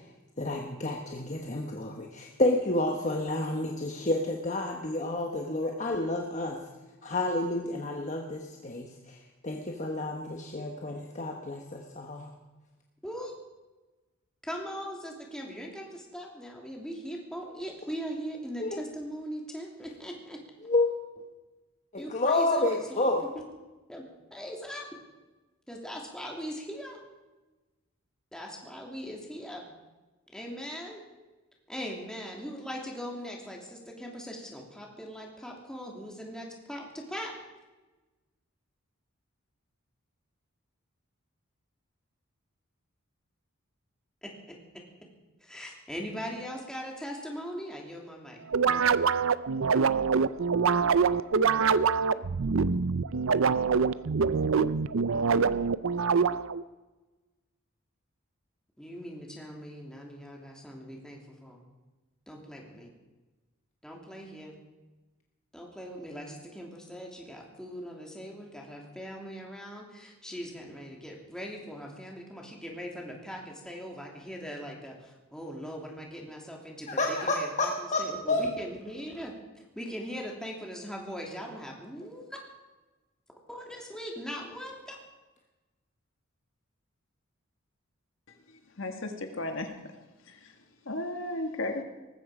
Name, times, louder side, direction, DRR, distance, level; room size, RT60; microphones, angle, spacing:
voice 1, 0.4-6.6 7.0-9.2 9.4-12.3 18.6-18.8 20.6-20.9 21.9-23.2 76.9-78.0 78.3-78.5, left 2 dB, 35° left, 2 dB, 1.3 m, -29 dB
voice 2, 14.4-20.4 22.0-23.3 23.9-24.0 24.3-24.8 25.7-27.0 28.3-29.6 30.3-31.0 31.7-37.3 44.2-44.6 45.4-48.4 58.8-61.6 62.3-62.9 63.8-64.6 65.5-82.4 83.5-85.0, equal, 5° left, -1 dB, 3.0 m, -40 dB
sound 1, 48.5-56.6, right 5 dB, 70° right, 0.5 m, -25 dB
voice 3, 88.5-89.9 90.3-90.5 90.9-91.8, left 2 dB, 65° left, 5 dB, 1.6 m, -35 dB
19.0 x 15.0 x 5.0 m, 1.2 s
head